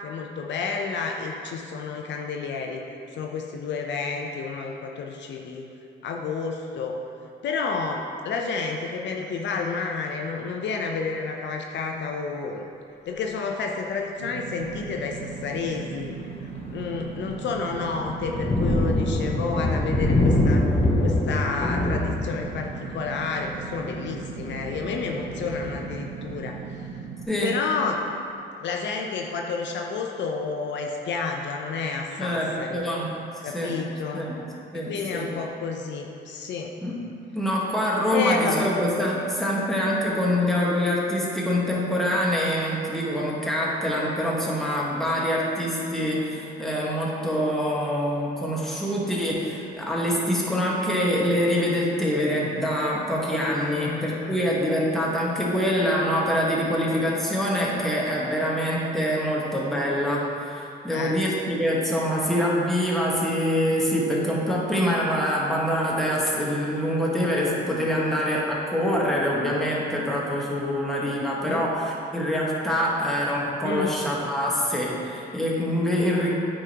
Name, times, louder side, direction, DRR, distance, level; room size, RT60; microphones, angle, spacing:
voice 1, 0.0-2.8 3.2-5.6 6.0-7.0 7.4-12.7 13.1-16.1 16.7-20.7 21.0-26.6 27.4-28.0 28.6-32.8 33.4-34.2 34.9-36.7 38.1-38.7 53.6-54.5 60.9-61.2 71.5-71.7 73.6-73.9, left 4 dB, 65° left, 2 dB, 0.6 m, -30 dB
sound 1, 14.2-27.3, right 6 dB, 80° right, 0.9 m, -38 dB
Thunder, 14.6-14.9 15.5-15.7 16.1-26.7, left 1 dB, 30° left, 1.2 m, -26 dB
voice 2, 32.2-33.1 33.4-33.8 34.1-34.3 34.7-35.3 36.8-37.0 37.3-76.3, equal, ahead, -5 dB, 1.4 m, -25 dB
8.7 x 4.9 x 2.9 m, 2.6 s
cardioid pair, 90°, 20 cm